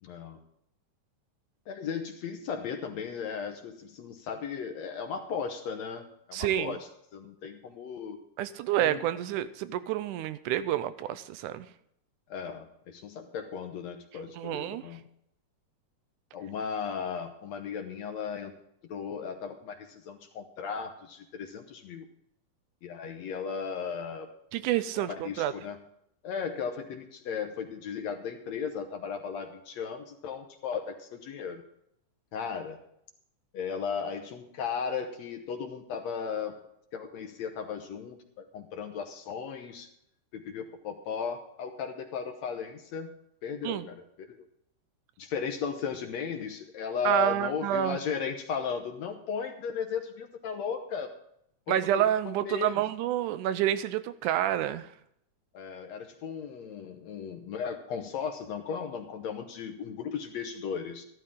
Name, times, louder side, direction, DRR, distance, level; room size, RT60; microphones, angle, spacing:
voice 1, 0.0-0.4 1.7-8.2 8.8-9.0 12.3-15.0 16.3-18.5 18.9-22.1 22.8-24.3 25.0-25.8 26.2-31.6 32.3-32.8 33.5-36.6 36.9-39.9 40.3-43.1 43.4-44.4 45.2-51.1 51.7-52.8 55.5-61.0, left 6 dB, 65° left, 5 dB, 1.9 m, -36 dB
voice 2, 6.3-6.8 8.4-11.7 14.4-14.8 24.5-25.5 43.6-43.9 47.1-48.0 51.7-54.9, right 11 dB, 85° right, 14 dB, 2.1 m, -28 dB
14.0 x 12.5 x 3.7 m, 0.75 s
omnidirectional pair, 3.7 m